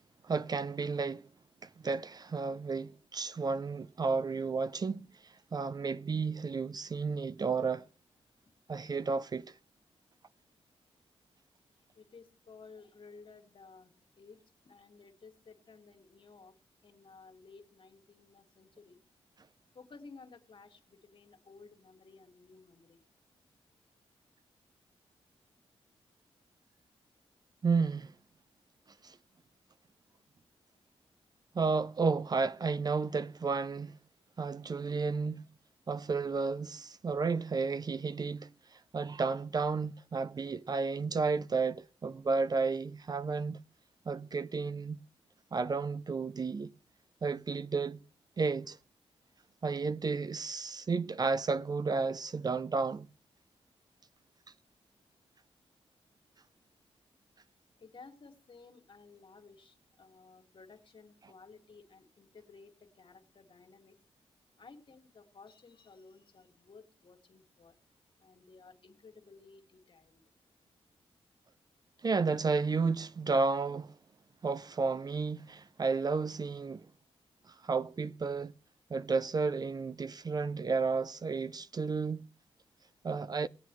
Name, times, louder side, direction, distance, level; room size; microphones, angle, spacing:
voice 1, 0.2-1.3 1.6-5.0 5.5-7.8 8.7-9.5 27.6-28.1 29.0-29.2 31.5-33.9 34.4-35.5 35.9-43.6 44.1-45.0 45.5-46.7 47.2-48.0 48.4-48.8 49.6-53.1 72.0-73.9 74.4-76.8 77.5-78.5 78.9-82.3 83.0-83.5, right 4 dB, 40° right, 0.5 m, -32 dB
voice 2, 11.9-14.4 14.6-16.5 16.8-19.0 19.7-23.0 57.8-64.0 64.6-67.7 68.2-70.2, left 4 dB, 55° left, 2.1 m, -56 dB
18.5 x 8.3 x 3.1 m
cardioid pair, 65°, 11 cm